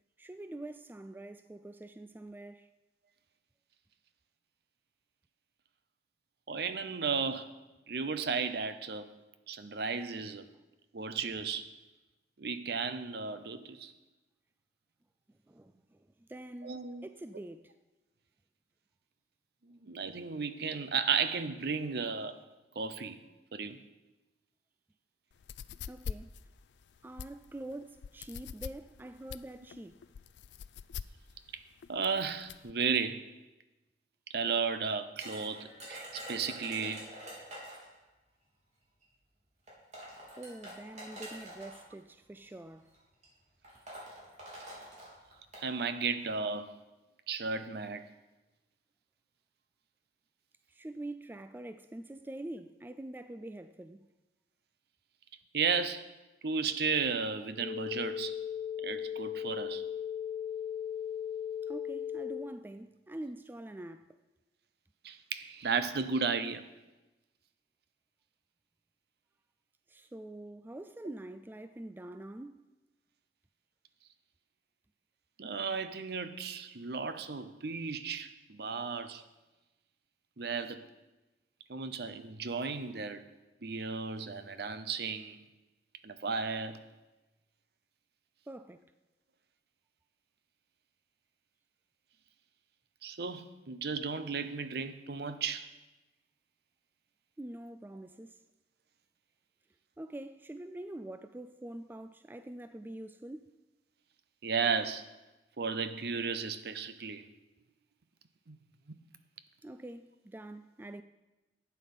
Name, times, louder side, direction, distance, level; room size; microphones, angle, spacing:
voice 1, 0.2-2.7 15.5-15.7 16.3-17.7 25.9-26.3 27.0-30.0 40.4-42.9 50.7-54.1 61.7-64.1 69.9-72.6 88.5-88.8 97.4-98.3 100.0-103.5 109.6-111.0, right 1 dB, 10° right, 0.3 m, -45 dB
voice 2, 6.5-7.5 7.9-9.1 9.5-10.4 10.9-11.7 12.4-13.9 16.6-17.1 19.7-22.4 22.8-23.2 23.5-23.8 31.9-33.2 34.3-37.1 45.6-46.7 47.3-48.0 55.5-56.0 56.4-58.4 58.8-59.8 65.0-66.6 75.4-79.2 80.4-80.8 81.7-83.2 83.6-85.4 86.0-86.8 93.0-95.7 104.4-105.0 105.6-107.2 108.5-108.6 108.9-109.0, right 5 dB, 65° right, 0.7 m, -34 dB
sound 1, 25.3-32.7, left 7 dB, 80° left, 0.4 m, -44 dB
sound 2, 35.2-37.9 39.0-39.1 39.7-41.8 42.7-43.0 43.2-43.3 43.6-45.7, right 1 dB, 40° right, 3.4 m, -46 dB
sound 3, 57.5-62.5, left 8 dB, 45° left, 0.8 m, -37 dB
11.5 x 8.3 x 5.4 m
head